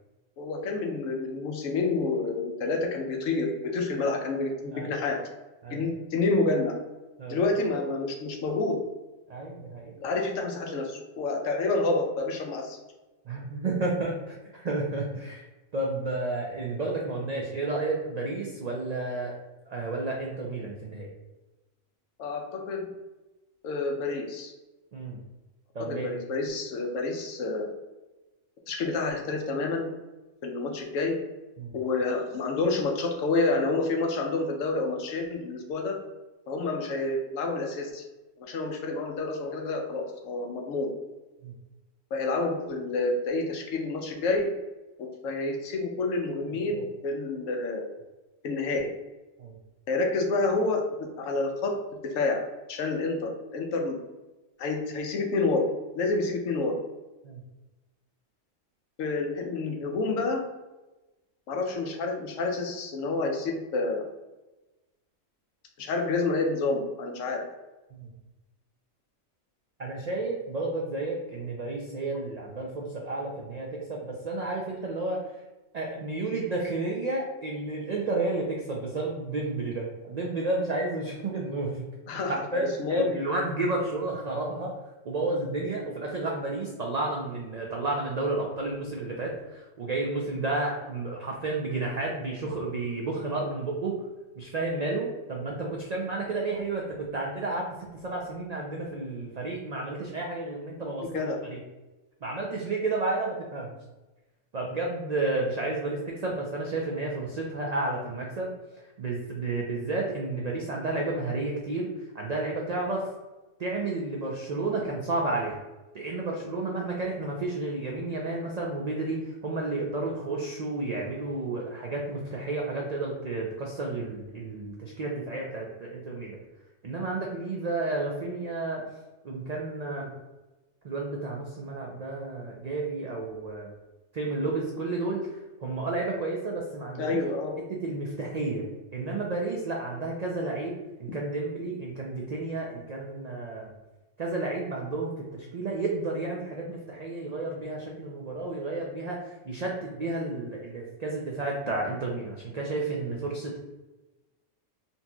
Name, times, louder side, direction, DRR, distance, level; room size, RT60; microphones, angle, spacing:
voice 1, 0.4-5.2 5.7-6.7 7.3-8.8 10.0-12.8 22.2-22.9 23.6-24.5 25.8-27.7 28.7-29.9 30.4-31.2 31.7-36.0 36.5-38.0 38.4-40.9 42.1-44.5 45.0-47.9 48.4-48.9 49.9-50.9 51.2-51.8 52.0-52.4 52.7-54.0 54.6-55.7 55.9-56.8 59.0-60.4 61.5-64.1 65.8-67.5 82.1-83.2 101.0-101.4 137.0-137.6, left 3 dB, 80° left, 3 dB, 1.0 m, -28 dB
voice 2, 9.3-9.9 13.3-15.4 15.7-19.3 19.7-21.1 24.9-25.2 25.7-26.1 31.6-31.7 41.4-41.5 46.5-46.9 49.4-49.6 57.2-57.4 67.9-68.1 69.8-75.2 75.7-81.9 82.3-84.7 85.0-93.9 94.4-97.7 98.0-101.6 102.2-103.8 104.5-108.5 109.0-113.0 113.6-115.6 115.9-126.4 126.8-128.8 129.2-130.1 130.8-133.7 134.1-137.2 137.8-138.6 138.9-143.7 144.2-153.6, right 2 dB, 80° right, -2 dB, 0.3 m, -31 dB
4.0 x 2.7 x 2.3 m, 1.1 s
omnidirectional pair, 1.3 m